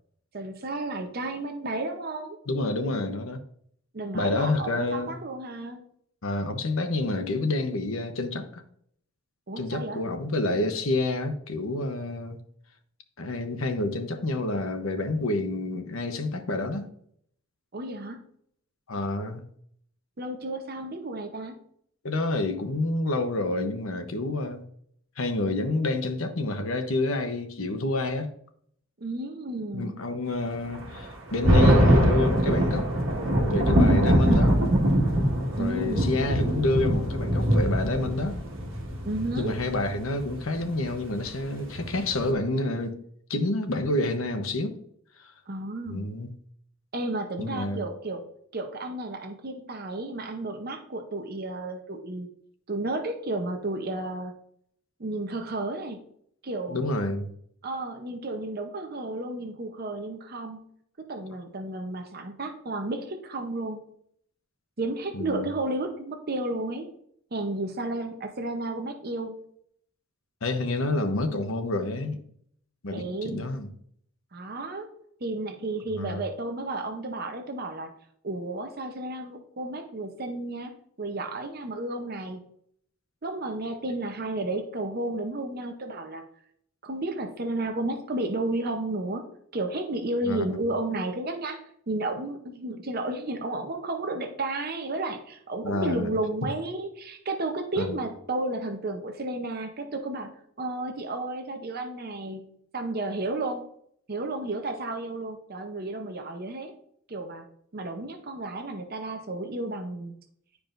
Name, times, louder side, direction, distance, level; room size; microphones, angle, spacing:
voice 1, 0.3-2.4 3.9-5.8 9.5-10.0 17.7-18.2 20.2-21.6 29.0-30.0 33.8-34.2 35.5-36.1 39.0-39.5 45.5-46.1 46.9-48.3 48.5-52.3 52.7-54.3 55.0-56.0 56.4-56.9 57.6-60.6 61.0-63.8 64.8-66.9 67.3-69.4 72.9-73.5 74.3-74.9 75.2-77.9 78.2-80.7 81.0-82.5 83.2-86.2 86.8-89.3 89.5-91.6 91.9-100.3 100.6-103.6 104.1-106.7 107.1-107.4 107.7-110.2, right 2 dB, 45° right, 0.7 m, -32 dB
voice 2, 2.5-3.4 4.1-5.1 6.2-8.6 9.6-12.4 13.2-16.9 18.9-19.4 22.0-24.6 25.2-28.3 29.7-32.9 33.5-34.7 35.6-38.3 39.4-43.0 43.3-44.8 45.2-45.3 45.9-46.3 47.4-47.8 56.7-57.3 65.1-65.5 70.4-72.2 72.8-73.7 76.0-76.2 90.2-90.6 95.6-96.1 97.8-98.0, left 2 dB, 70° left, 0.9 m, -28 dB
sound 1, 30.7-42.3, equal, 60° right, 1.6 m, -23 dB
10.5 x 4.7 x 2.5 m
head